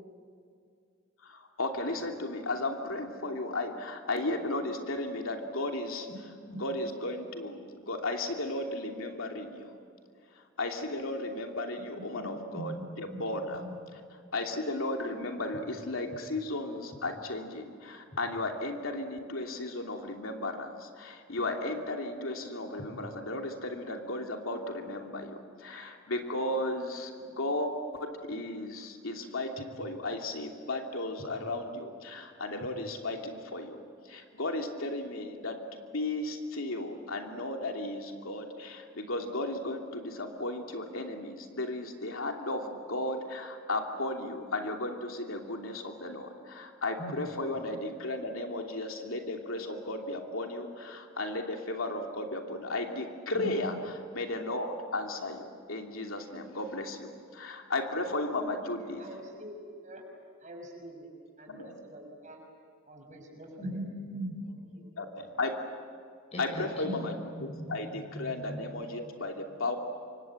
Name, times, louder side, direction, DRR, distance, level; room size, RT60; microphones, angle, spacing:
voice 1, 1.2-9.8 10.3-13.7 13.9-14.0 14.3-59.0 61.5-61.7 65.0-65.6 66.4-67.2 67.7-69.8, left 2 dB, 85° left, 2 dB, 2.9 m, -35 dB
voice 2, 12.5-13.2 13.5-13.7 47.0-47.1 53.3-53.7 63.6-64.4 66.3-68.7, right 1 dB, 30° left, 1 dB, 7.7 m, -39 dB
voice 3, 58.8-60.0 60.4-61.1 61.4-62.4 62.9-63.8 64.5-65.0, equal, 35° right, 2 dB, 6.3 m, -47 dB
28.0 x 25.5 x 7.9 m, 2.2 s
head